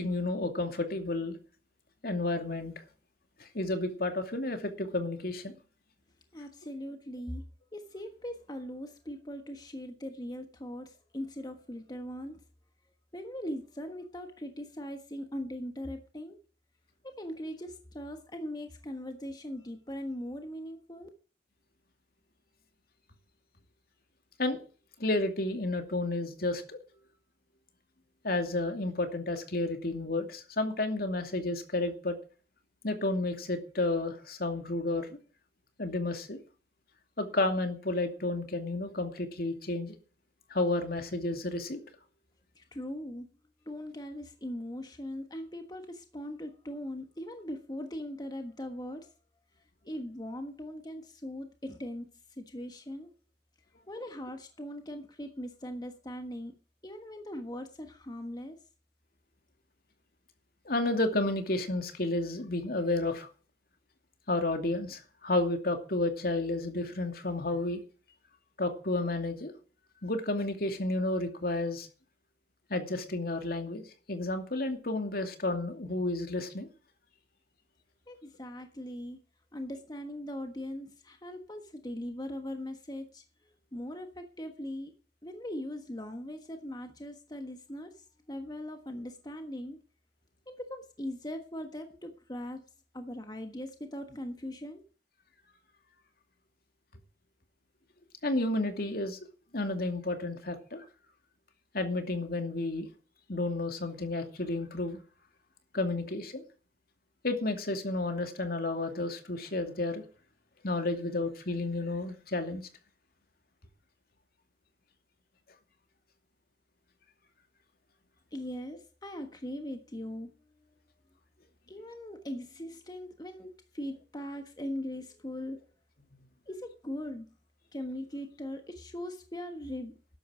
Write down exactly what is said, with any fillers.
you know a comfortable environment is a big part of you know effective communication. Absolutely. A safe space allows people to share their real thoughts instead of filter ones. When we listen without criticizing and interrupting, it encourages trust and makes conversation deeper and more meaningful. And clarity in a tone is just as uh, important as clarity in words. Sometimes the message is correct, but the tone makes it uh, sound rude or uh, dismissive. A calm and polite tone can, you know, completely change how our message is received. True. Tone carries emotions and people respond to tone even before they interrupt the words. A warm tone can soothe a tense situation, while a harsh tone can create misunderstanding even when the words are harmless. Another communication skill is being aware of our audience. How we talk to a child is different from how we talk to a manager. Good communication, you know, requires adjusting our language, example, and tone based on who is listening. Exactly. Understanding the audience help us deliver our message more effectively when we use language that matches the listener's level of understanding. It becomes easier for them to grasp our ideas without confusion. And humanity is another important factor. Admitting when we don't know something actually improve communication. It makes us, you know, honest and allow others to share their knowledge without feeling, you know, challenged. Yes, I agree with you. Even existence when feedbacks and graceful is a good communicator. It shows we are re-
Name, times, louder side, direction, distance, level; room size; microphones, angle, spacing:
voice 1, 0.0-1.4 2.0-2.7 3.4-5.5 24.4-24.6 25.0-26.8 28.2-32.1 32.8-35.2 35.8-36.4 37.2-40.0 40.5-41.8 60.6-63.3 64.3-67.8 68.6-69.5 70.0-71.9 72.7-76.7 98.2-99.2 99.5-100.8 101.7-102.9 103.3-105.0 105.7-106.4 107.2-110.0 110.6-112.6, left 2 dB, 55° left, 2.5 m, -31 dB
voice 2, 6.3-7.4 7.7-12.4 13.1-16.4 17.0-21.1 42.5-43.3 43.6-49.1 49.9-53.1 53.8-56.5 56.8-58.6 78.1-79.2 79.5-84.9 85.2-89.8 90.5-92.6 92.9-94.8 118.3-120.3 121.7-125.6 126.5-127.3 127.7-129.9, left 1 dB, 20° left, 1.4 m, -40 dB
13.5 x 11.0 x 5.0 m
head